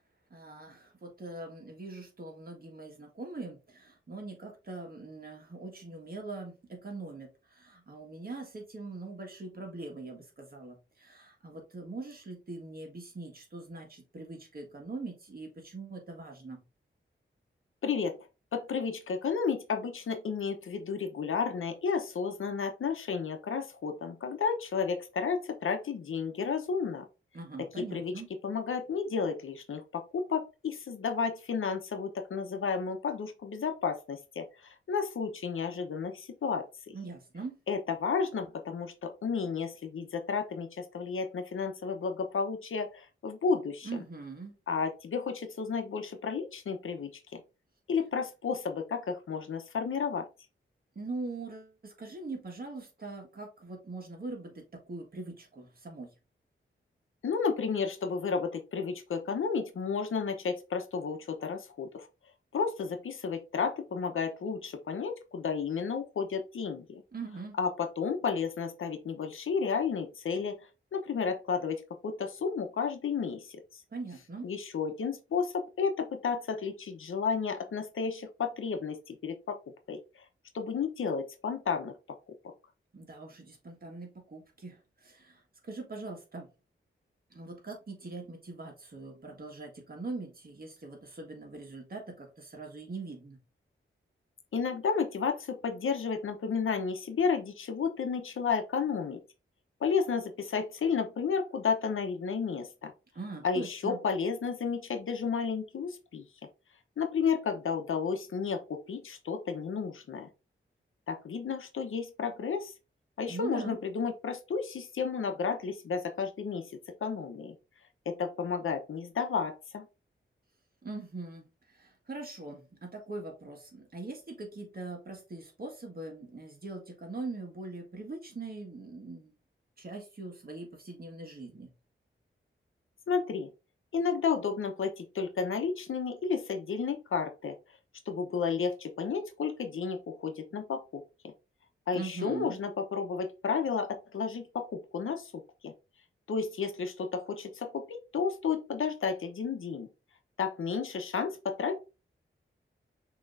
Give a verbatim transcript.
Вот вижу, что многие мои знакомые, но они как-то очень умело экономят. А у меня с этим, ну, большие проблемы, я бы сказала. А вот можешь ли ты мне объяснить, что значит привычка экономить и почему это важно? Привет! Под привычкой экономить обычно имеют в виду регулярное и осознанное отношение к расходам, когда человек старается тратить деньги разумно. Ага, Такие понятно. привычки помогают не делать лишних покупок и создавать финансовую так называемую подушку безопасности на случай неожиданных ситуаций. Ясно. Это важно, потому что умение следить за тратами часто влияет на финансовое благополучие в будущем. Мгм. А тебе хочется узнать больше про личные привычки или про способы, как их можно сформировать? Ну, расскажи мне, пожалуйста, как вот можно выработать такую привычку самой? Ну, например, чтобы выработать привычку экономить, можно начать с простого учета расходов. Просто записывать траты помогает лучше понять, куда именно уходят деньги. Мгм. А потом полезно ставить небольшие реальные цели, например, откладывать какую-то сумму каждый месяц. Понятно. Еще один способ– это пытаться отличить желания от настоящих потребностей перед покупкой, чтобы не делать спонтанных покупок. Да уж, эти спонтанные покупки. Скажи, пожалуйста, вот как не терять мотивацию продолжать экономить, если вот особенного результата как-то сразу и не видно? Иногда мотивацию поддерживает напоминание себе, ради чего ты начала экономить. Полезно записать цель, например, куда-то на видное место. А, А еще точно. полезно замечать даже маленькие успехи. Например, когда удалось не купить что-то ненужное. Так видно, что есть прогресс. А еще Ну да. можно придумать простую систему наград для себя за каждый месяц экономии. Это помогает не сдаваться. Мгм. Хорошо. А такой вопрос. А есть ли какие-то простые способы э, сделать экономию более привычной м, частью своей повседневной жизни? Смотри, иногда удобно платить только наличными или с отдельной карты, чтобы было легче понять, сколько денег уходит на покупки. А еще Мгм. можно попробовать правило отложить покупку на сутки. То есть, если что-то хочется купить, то стоит подождать один день. Так меньше шанс потратить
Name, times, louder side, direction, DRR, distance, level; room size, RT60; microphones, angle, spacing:
voice 1, 0.3-16.6 27.3-28.3 36.9-37.6 43.8-44.5 50.9-56.1 67.1-67.6 73.9-74.5 82.9-86.5 87.3-93.4 103.1-104.0 113.3-113.8 120.8-129.3 129.8-131.7 141.9-142.6, right 3 dB, 45° right, 2 dB, 1.6 m, -42 dB
voice 2, 17.8-18.1 18.5-27.0 27.8-28.1 28.4-36.9 37.7-44.0 44.7-47.4 47.9-50.3 57.2-62.1 62.5-67.0 67.6-70.5 70.9-73.6 74.4-79.6 79.9-80.2 80.5-81.9 94.5-99.2 99.8-102.9 103.4-106.2 107.0-110.3 111.1-112.7 113.2-116.7 117.0-117.5 118.1-119.9 133.1-133.5 133.9-137.5 138.1-141.3 141.9-145.3 145.6-145.7 146.3-149.9 150.4-151.8, left 5 dB, 80° left, 6 dB, 0.9 m, -32 dB
6.1 x 3.1 x 2.6 m, 0.29 s
wide cardioid pair, 105°, 21 cm